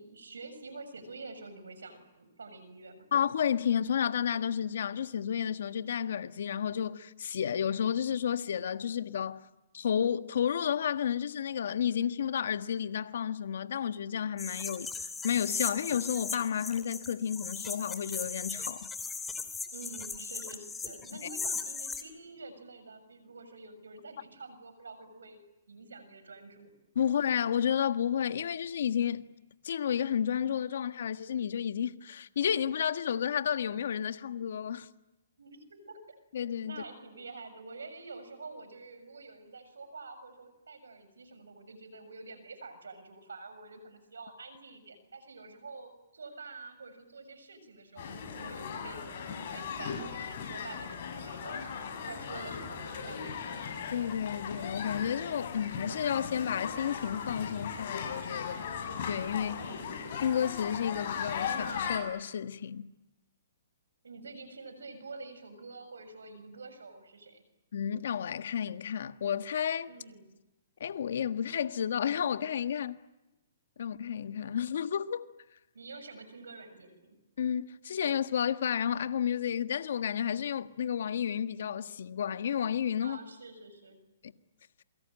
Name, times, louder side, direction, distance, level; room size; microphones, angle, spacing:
voice 1, 0.0-3.1 19.7-25.4 25.7-26.7 35.4-35.6 35.8-36.0 36.6-51.6 52.0-53.6 59.6-60.0 64.0-67.4 69.8-70.2 75.7-77.2 83.0-84.0, right 3 dB, 90° right, 6.7 m, -47 dB
voice 2, 3.1-9.4 9.7-14.9 15.2-18.9 26.9-29.3 29.6-34.9 36.3-36.8 53.9-58.6 59.0-59.6 60.2-62.9 67.7-69.9 70.8-73.0 73.8-75.3 77.4-83.2 84.2-84.3, left 8 dB, 65° left, 1.5 m, -31 dB
sound 1, 14.4-22.0, left 5 dB, 10° left, 3.0 m, -38 dB
sound 2, 48.0-62.0, left 6 dB, 50° left, 7.9 m, -38 dB
27.5 x 23.0 x 9.0 m
hypercardioid pair, 140°, 0 cm